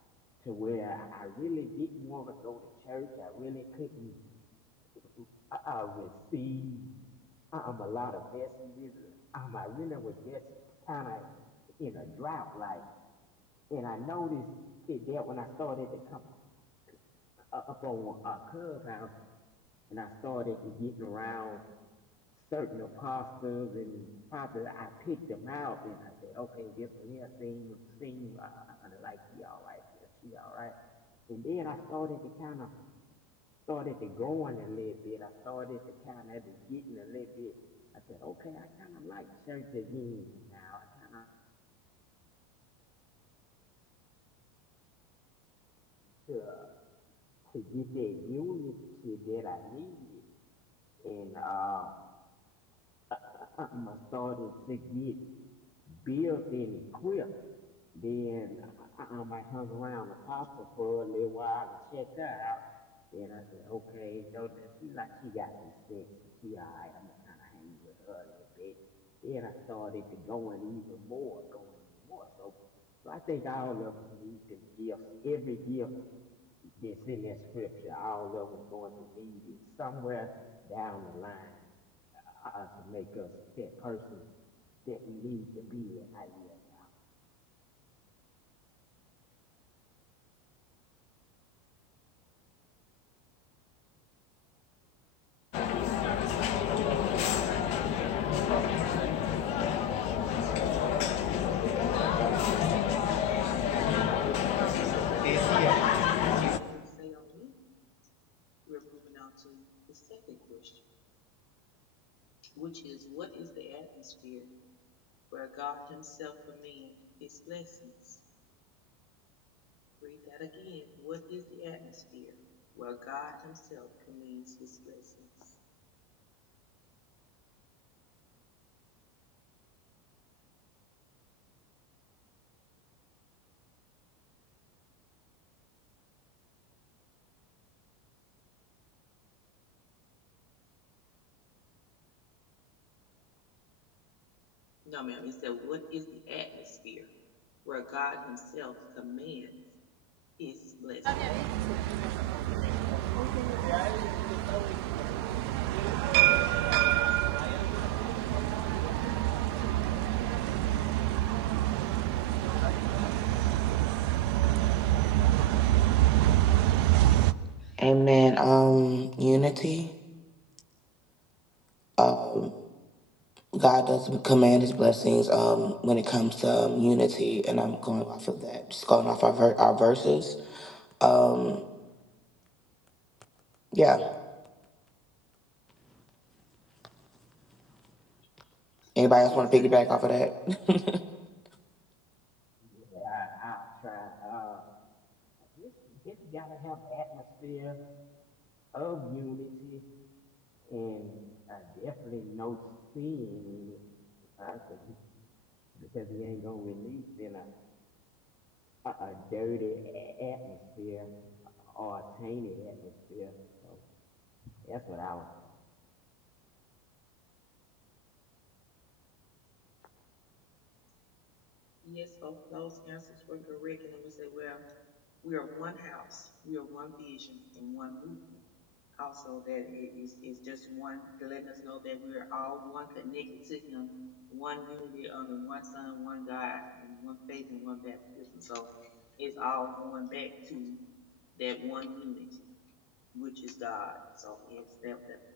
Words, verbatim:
to where I really didn't want to go to church. I really couldn't uh, receive um, a lot of messages. Um, I really was just kind of in a drought life. And I noticed that when I started to come up on a Clubhouse, and I started getting around certain apostles and prophets, I picked them out, and I said, okay, this one here seems seem, uh, like he all right, yes, he all right. And then I started to kind of, started to going a little bit. I started to kind of getting a little bit. I said, okay, I kind of like church again now. I kind of to, to get that unity that I needed. And uh, I, I started to get built and equipped. Then I, I hung around the apostle for a little while and checked her out. Then I said, okay, so she like she got some sense. She all right, I'm gonna kind of hang with her a little bit. Then I started to going even more, going even more. So, so I think all of us need the gifts, every gift that's in that scripture, all of us going to need it somewhere down the line uh, to make us that person that we need to be in. I hear now. Which is, what is the atmosphere where God himself amends his blessings? Read that again. What is the atmosphere where God himself commends his blessings? No, ma'am, it said, what is the atmosphere where God himself commands his blessing? Amen. Um, unity. Um, God does command his blessings um, when it comes to um, unity, and I'm going off of that, just going off our, ver- our verses. Um, yeah. Anybody else want to piggyback off of that? Yeah, I, I'll try. Uh, this, this gotta have atmosphere of unity, and I definitely no sin in it, uh, because he ain't gonna release in a, a, a dirty atmosphere or a tainted atmosphere. So that's what I was. Yes, both those answers were correct, and then we say, well, we are one house, we are one vision, and one movement. Also, that it is, is just one, to let us know that we are all one, connected to him, one unity under one Son, one God, and one faith and one baptism. So it's all going back to that one unity, which is God. So yes, that, that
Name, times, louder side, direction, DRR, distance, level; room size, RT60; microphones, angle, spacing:
voice 1, 0.4-4.1 5.2-5.3 5.5-6.9 7.5-10.4 10.9-11.3 11.8-12.8 13.7-14.5 14.9-16.2 17.5-19.1 19.9-21.6 22.5-29.8 30.2-30.8 31.3-32.7 33.7-37.5 38.1-41.3 46.3-46.7 47.5-48.7 49.0-50.2 51.0-52.0 53.1-55.2 55.9-57.3 57.9-62.6 63.1-66.1 66.4-68.7 69.2-72.5 73.0-75.9 76.8-80.3 80.6-81.7 82.3-83.3 83.6-84.2 84.9-86.9 192.7-194.6 195.6-197.8 198.7-199.8 200.6-202.6 202.9-203.8 204.4-205.0 205.7-207.5 208.8-211.1 211.7-213.3 213.6-213.8 214.6-215.3, left 4 dB, 20° left, 7 dB, 3.4 m, -40 dB
sound 1, 95.5-106.6, left 9 dB, 50° left, 1.6 m, -28 dB
voice 2, 101.6-103.2 103.8-107.5 108.7-109.7 110.1-110.8 112.5-114.5 115.3-117.9 120.0-122.3 122.7-125.3 144.8-147.1 147.6-149.5 150.4-151.2 189.3-189.7 221.8-224.6 225.2-228.4 229.0-233.9 234.3-238.7 239.2-240.8 241.3-242.3 243.1-245.2, left 8 dB, 75° left, 7 dB, 3.2 m, -42 dB
sound 2, 151.0-167.3, right 15 dB, 70° right, 1.1 m, -27 dB
voice 3, 167.8-169.9 172.0-172.5 173.5-181.7 183.7-184.1 189.0-191.0, equal, ahead, 6 dB, 1.2 m, -24 dB
24.5 x 21.0 x 9.7 m, 1.2 s
supercardioid pair, 130°, 14 cm